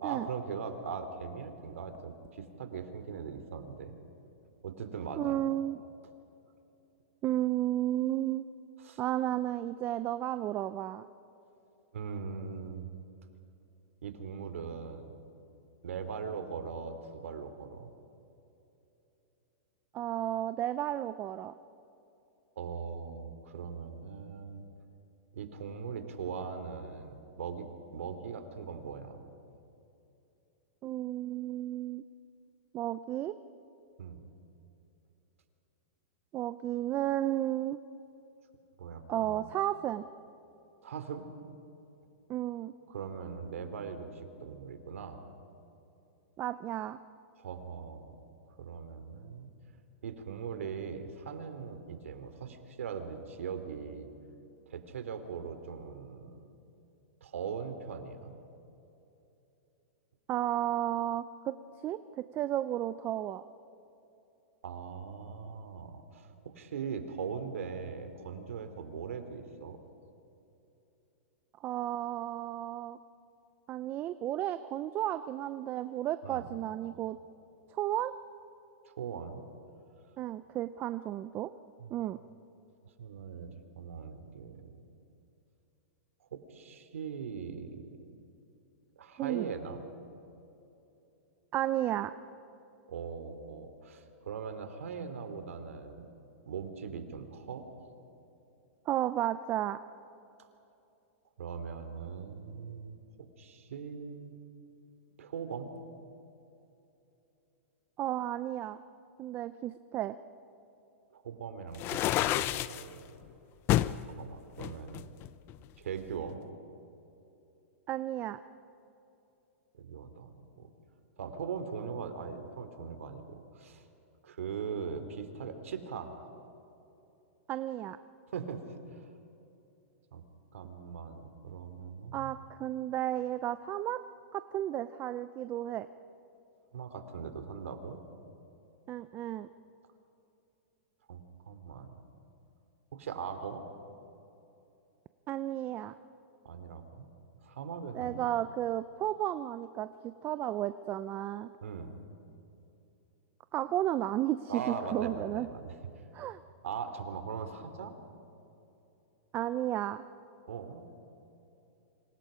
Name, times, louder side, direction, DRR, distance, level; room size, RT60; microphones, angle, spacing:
voice 1, 0.0-3.9 4.6-5.4 8.8-9.0 11.9-12.9 14.0-15.1 15.8-17.9 22.6-24.6 25.3-29.3 34.0-34.2 38.8-39.4 40.8-41.3 42.9-45.2 47.4-48.2 48.6-49.5 50.0-54.1 54.7-56.6 57.2-58.4 64.6-69.8 76.2-76.5 78.9-79.4 81.8-81.9 83.0-84.7 86.3-88.0 89.0-89.8 92.9-96.1 96.4-97.9 101.4-104.3 105.2-105.7 111.1-113.1 114.1-115.1 115.8-116.4 119.7-120.7 121.2-123.8 124.2-126.1 128.3-128.6 128.9-129.1 130.1-130.2 130.5-132.3 136.7-138.0 141.1-141.9 142.9-143.6 146.4-147.1 147.4-148.2 151.6-152.0 154.5-155.7 156.6-157.9 160.5-160.8, right 6 dB, 85° right, 8 dB, 2.8 m, -40 dB
voice 2, 5.2-5.8 7.2-8.5 9.0-11.0 19.9-21.5 30.8-32.0 32.7-33.4 36.3-37.8 39.1-40.1 42.3-42.7 46.4-47.0 60.3-61.6 61.8-63.4 71.6-73.0 73.7-77.2 77.7-78.1 80.2-81.5 81.9-82.2 89.2-89.5 91.5-92.1 98.9-99.8 108.0-108.8 109.2-110.2 117.9-118.4 127.5-128.0 132.1-134.0 134.3-135.9 138.9-139.5 145.3-145.9 147.9-151.5 153.5-155.5 156.1-156.4 159.3-160.0, right 13 dB, 30° right, 12 dB, 0.6 m, -33 dB
sound 1, 111.7-112.8 113.7-114.0 114.6-115.7, left 14 dB, 30° left, 0.6 m, -29 dB
29.5 x 26.0 x 5.1 m, 2.9 s
hypercardioid pair, 140°, 7 cm